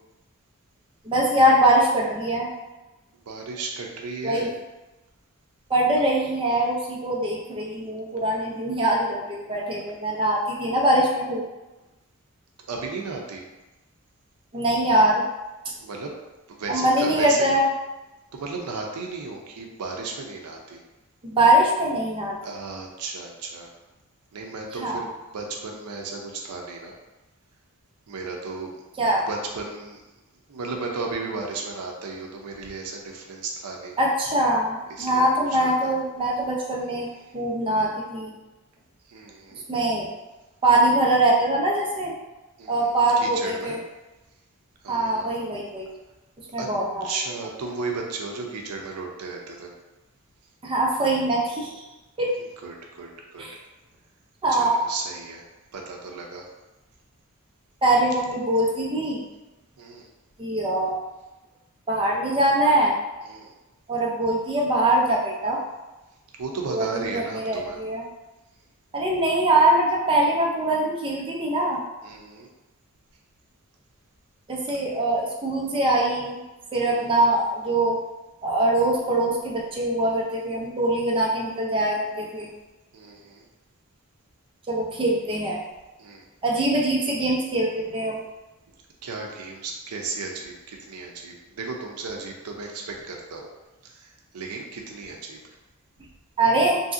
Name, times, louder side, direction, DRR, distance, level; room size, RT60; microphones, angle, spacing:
voice 1, 1.1-2.5 4.2-4.5 5.7-11.4 14.5-15.2 16.7-17.7 21.2-22.4 24.8-25.0 29.0-29.3 34.0-37.1 37.3-38.3 39.7-40.1 40.6-42.1 42.7-43.8 44.9-45.9 46.5-47.1 50.6-51.7 52.2-52.3 53.4-53.5 54.4-54.8 57.8-59.2 60.4-61.0 61.9-62.9 63.9-65.6 66.7-68.0 68.9-71.8 74.5-76.4 76.7-78.0 78.4-82.5 84.7-85.6 86.4-88.2 96.4-96.8, right 1 dB, 25° right, -3 dB, 0.5 m, -22 dB
voice 2, 3.1-4.5 12.7-13.5 15.8-16.1 16.5-17.5 18.3-20.8 22.4-23.7 24.3-26.9 28.1-28.7 29.1-30.0 30.5-34.0 34.9-35.9 37.2-37.3 39.1-39.6 42.6-43.8 44.8-45.4 46.6-46.7 47.0-49.7 52.4-53.5 54.5-55.4 55.7-56.5 59.8-60.1 63.2-63.5 66.3-67.8 72.0-72.5 76.9-77.2 82.9-83.5 86.0-86.3 89.0-93.5 93.8-95.5, right 4 dB, 90° right, 1 dB, 0.5 m, -35 dB
3.0 x 2.7 x 2.4 m, 1.1 s
head